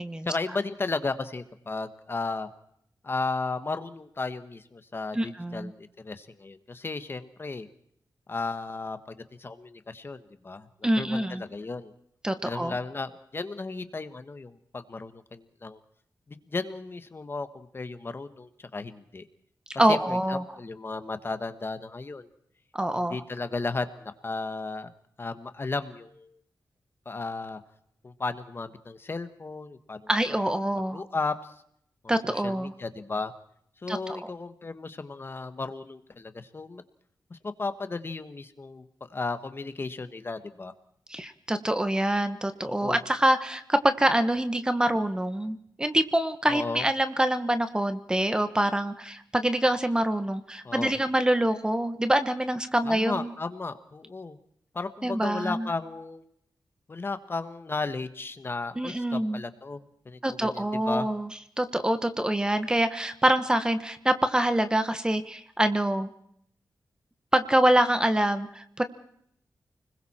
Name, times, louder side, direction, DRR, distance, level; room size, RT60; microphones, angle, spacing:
voice 1, 0.2-2.5 3.0-7.7 8.3-11.9 12.4-15.8 16.3-19.3 19.9-22.3 22.9-24.9 25.2-26.4 27.0-27.6 28.0-30.4 30.9-31.5 32.0-32.1 32.4-33.3 33.8-36.8 37.3-40.7 42.7-43.0 46.5-46.9 50.6-51.0 52.8-54.4 54.7-56.2 56.9-61.1, left 3 dB, 35° left, 10 dB, 1.3 m, -34 dB
voice 2, 5.1-5.7 10.8-11.4 12.2-12.7 19.8-20.4 22.7-23.2 30.1-31.0 32.1-32.7 33.9-34.3 41.1-53.3 55.0-55.7 58.8-59.4 60.2-61.3 61.6-66.1 67.3-68.8, right 1 dB, 10° right, 10 dB, 1.3 m, -25 dB
30.0 x 21.0 x 4.4 m, 0.69 s
wide cardioid pair, 160°, 7 cm